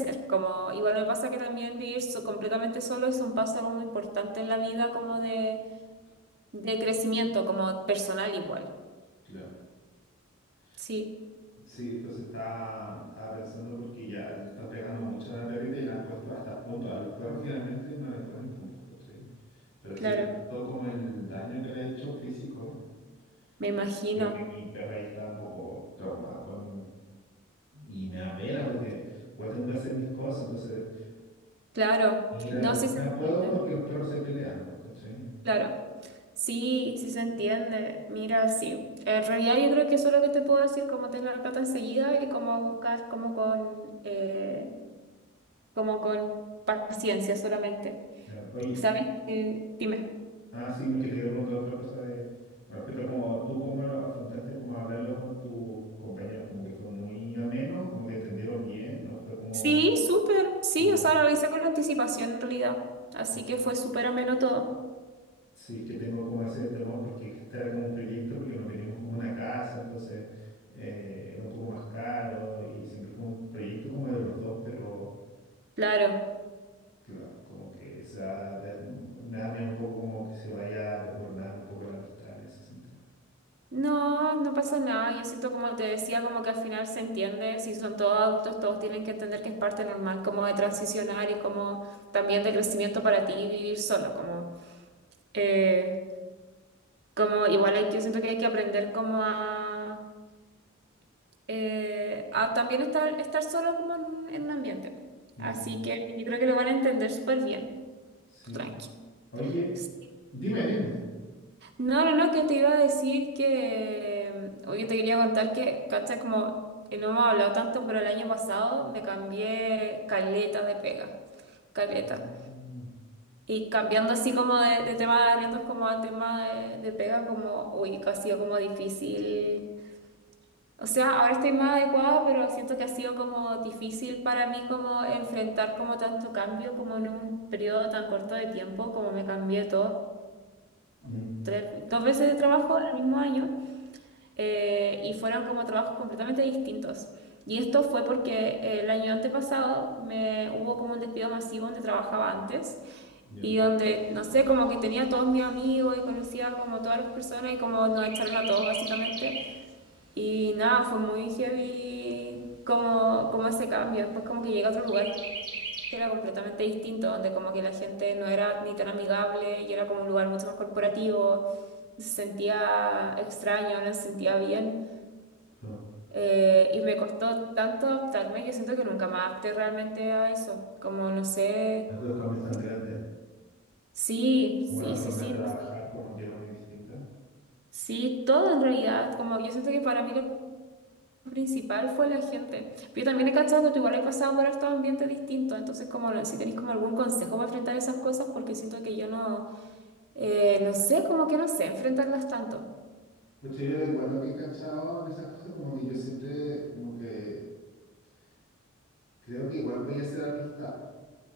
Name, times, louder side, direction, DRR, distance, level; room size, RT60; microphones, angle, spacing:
voice 1, 0.0-5.6 6.5-8.7 10.8-11.1 20.0-20.3 23.6-24.3 27.7-27.8 31.7-32.3 32.6-32.9 33.4-33.5 35.5-35.7 36.5-44.8 45.8-46.4 46.7-48.0 48.8-50.0 59.6-62.8 63.1-64.7 75.8-76.2 83.7-91.9 92.1-94.5 95.3-96.0 97.2-100.0 101.5-104.9 105.4-107.7 108.5-108.7 111.6-116.6 116.9-121.1 121.8-122.3 123.5-129.7 130.8-139.9 141.5-143.5 144.4-147.0 147.5-153.1 153.4-159.4 160.2-165.1 165.9-171.5 172.0-174.8 176.1-181.9 184.0-185.4 187.8-190.2 191.3-199.5 200.2-202.7, right 2 dB, 55° right, 3 dB, 1.8 m, -27 dB
voice 2, 11.7-19.3 19.8-20.2 20.5-22.8 24.2-26.9 27.8-31.0 32.3-35.3 48.3-48.8 50.5-52.3 52.7-59.7 60.8-61.1 63.3-63.4 65.5-75.1 77.1-83.0 105.4-105.6 108.3-108.7 109.3-109.8 110.3-111.0 122.0-122.9 141.0-141.3 153.2-153.5 175.6-175.8 181.9-183.0 184.7-187.1 203.4-207.5 209.2-210.7, equal, 65° left, -6 dB, 6.0 m, -35 dB
Chirp tweet, 153.8-157.6 158.0-159.6 160.1-160.2 160.5-161.5 162.1-162.2 162.5-162.6 163.1-163.6 164.9-165.9, right 4 dB, 25° right, 3.5 m, -39 dB
19.0 x 14.5 x 4.5 m, 1.3 s
head